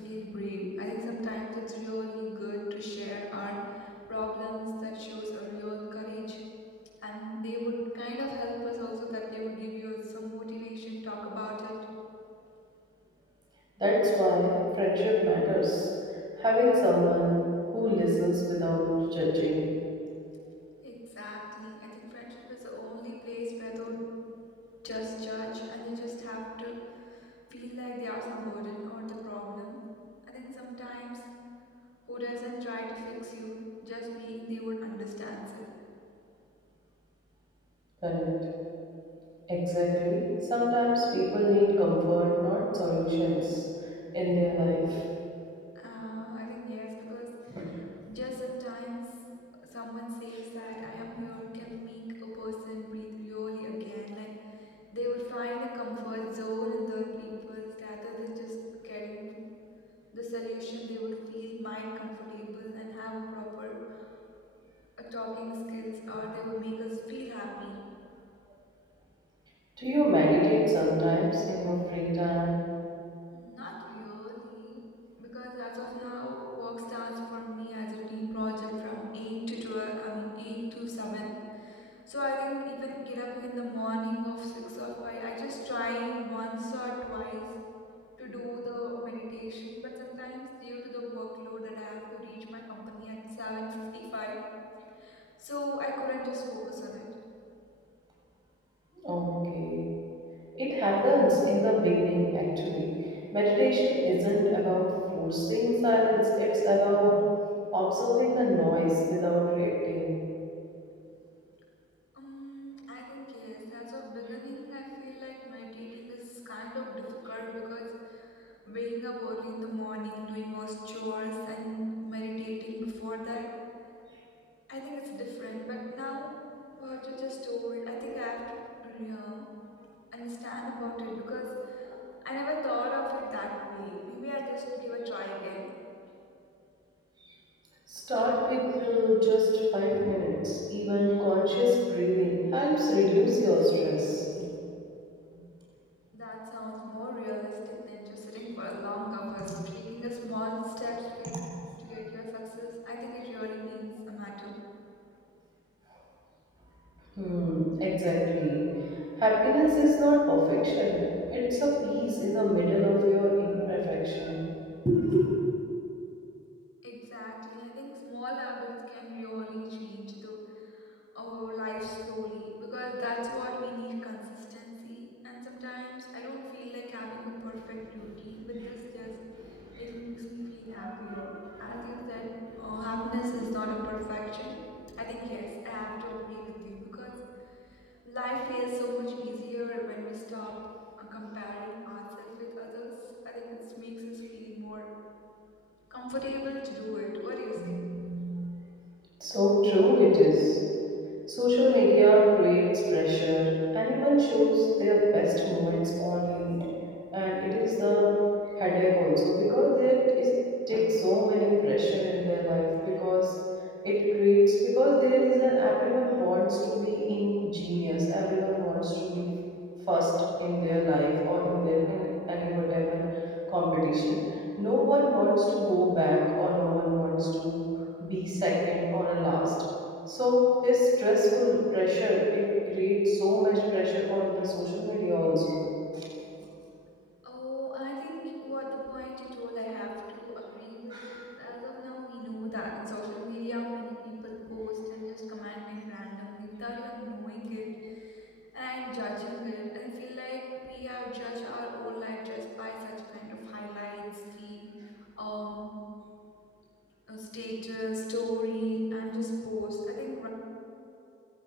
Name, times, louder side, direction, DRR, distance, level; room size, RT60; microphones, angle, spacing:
voice 1, 0.0-6.4 7.0-11.7 20.8-24.0 24.8-29.8 30.3-31.2 32.1-35.6 45.8-49.0 49.7-58.5 58.8-59.5 60.1-64.1 65.1-67.8 73.3-74.8 75.2-87.5 88.2-94.4 95.0-97.0 112.1-123.5 124.7-126.3 126.7-128.5 128.8-131.9 132.2-135.7 138.3-138.4 139.9-140.1 146.1-151.3 151.8-154.5 166.8-179.1 179.8-181.3 181.6-182.3 182.5-184.5 185.0-187.1 187.7-190.5 191.0-194.9 195.9-197.8 237.2-248.3 248.5-255.7 257.1-260.3, left 1 dB, 90° left, -1 dB, 7.3 m, -38 dB
voice 2, 13.8-15.9 16.4-17.4 17.7-19.7 38.0-38.3 39.5-40.2 40.5-45.0 47.5-47.8 69.8-72.6 99.0-99.8 100.5-107.2 107.7-110.1 137.9-144.5 149.4-149.5 157.1-164.4 164.8-165.3 179.7-179.8 180.8-181.2 181.5-181.8 197.6-198.3 199.2-200.6 201.3-206.7 207.1-208.1 208.6-210.3 210.7-213.3 213.8-219.3 219.9-220.1 220.4-229.5 230.1-235.7 235.9-236.0 240.9-241.1, equal, 25° right, -3 dB, 7.3 m, -25 dB
29.0 x 17.0 x 6.4 m, 2.7 s
head